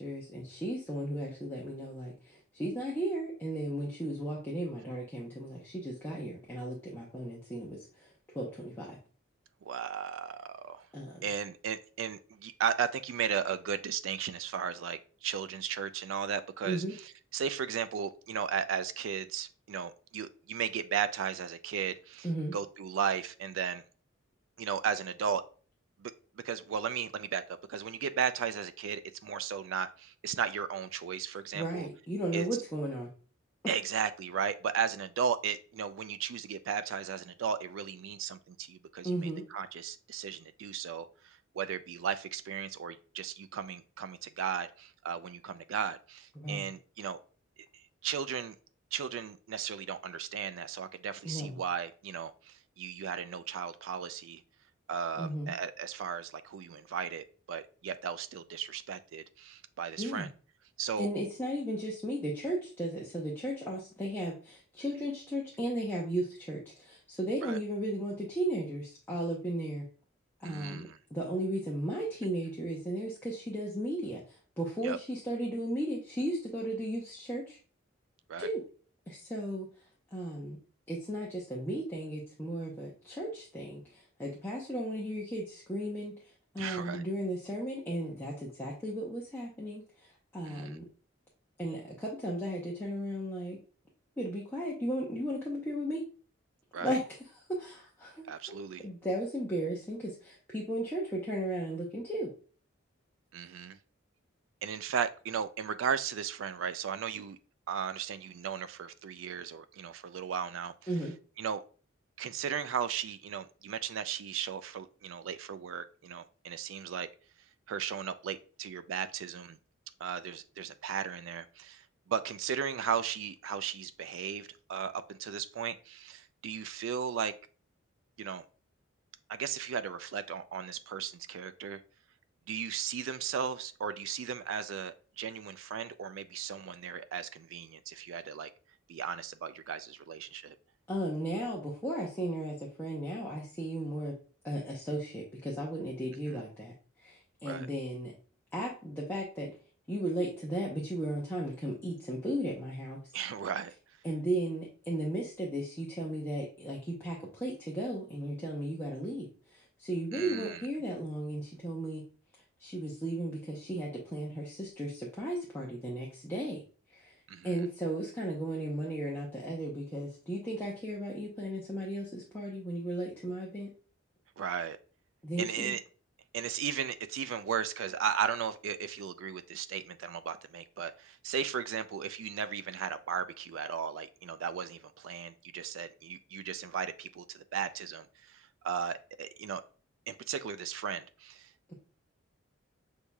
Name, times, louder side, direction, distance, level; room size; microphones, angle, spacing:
voice 1, 0.0-9.0 10.9-11.2 16.6-16.9 22.2-22.5 31.5-33.1 39.0-39.4 46.4-46.7 51.2-51.6 55.2-55.5 60.0-60.3 61.0-69.8 70.4-74.2 74.6-77.6 78.4-78.6 79.1-79.7 80.1-80.6 80.9-86.2 86.5-89.8 90.3-90.9 91.6-93.6 94.2-96.0 96.8-97.0 97.5-98.6 98.8-102.3 110.9-111.1 140.9-144.1 144.4-146.7 147.0-148.1 148.5-149.5 149.9-153.0 154.0-162.0 162.6-166.6 166.9-167.1 167.4-173.7 175.2-175.7 191.7-191.8, right 1 dB, 10° left, 0.7 m, -35 dB
voice 2, 9.6-10.9 11.2-23.8 24.6-25.4 26.0-26.1 26.4-27.4 27.7-31.9 32.3-32.5 33.7-41.1 41.5-47.2 48.0-48.6 48.9-54.4 54.9-60.3 60.8-61.1 67.4-67.6 70.4-71.0 74.8-75.0 78.3-78.5 86.6-87.0 90.4-90.8 96.7-96.9 98.3-98.9 103.3-103.8 104.6-107.4 107.7-110.7 111.4-111.6 112.2-117.1 117.7-119.6 120.0-127.3 128.2-128.4 129.3-131.8 132.5-138.5 138.9-140.6 146.3-146.4 147.4-147.7 153.1-153.7 160.1-160.7 167.3-167.6 174.4-174.8 175.4-175.8 176.3-189.6 190.1-191.5, right 7 dB, 75° right, 0.3 m, -35 dB
6.2 x 2.7 x 2.3 m
head